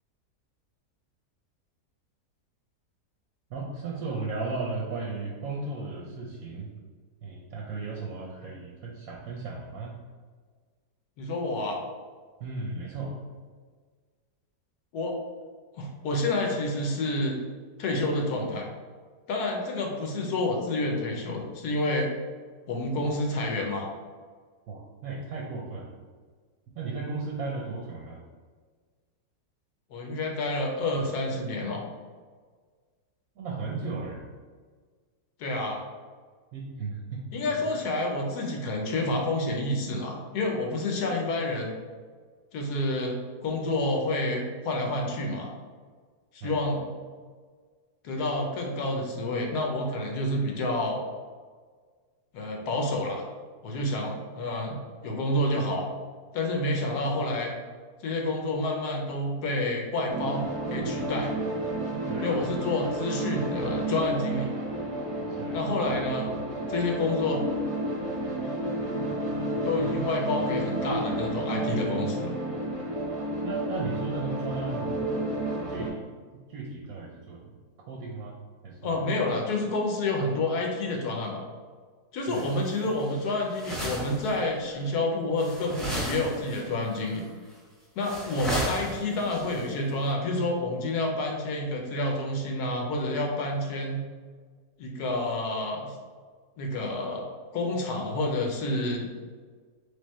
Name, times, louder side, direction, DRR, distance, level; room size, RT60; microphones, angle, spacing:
voice 1, 3.5-6.7 7.2-9.9 12.4-13.1 24.7-26.0 26.7-28.2 33.4-34.3 36.5-37.2 37.5-37.8 46.4-46.6 62.1-62.3 65.3-65.6 73.4-75.0 75.7-76.1 76.5-77.5 77.9-78.3 78.6-79.1 82.3-82.5, right 3 dB, 65° right, -1 dB, 1.0 m, -35 dB
voice 2, 11.2-11.8 14.9-15.1 15.8-17.3 17.8-18.7 19.3-22.1 22.7-23.9 29.9-31.8 35.4-35.8 37.3-41.7 42.5-43.2 43.4-45.5 46.3-46.8 48.0-51.0 52.3-53.2 53.6-54.8 55.0-55.9 56.3-57.5 58.0-61.3 62.2-64.5 65.5-66.3 66.7-67.4 69.6-72.3 78.8-81.5 82.1-87.2 87.9-94.0 94.8-95.9 96.6-97.3 97.5-99.0, left 2 dB, 75° left, 1 dB, 1.3 m, -29 dB
sound 1, 60.1-75.9, right 1 dB, 25° right, 0.9 m, -31 dB
sound 2, 82.3-82.7 83.0-84.3 84.6-84.8 85.4-86.6 86.9-87.2 87.5-87.6 88.0-89.6, equal, ahead, 0.9 m, -35 dB
3.5 x 3.5 x 4.2 m, 1.6 s
omnidirectional pair, 1.7 m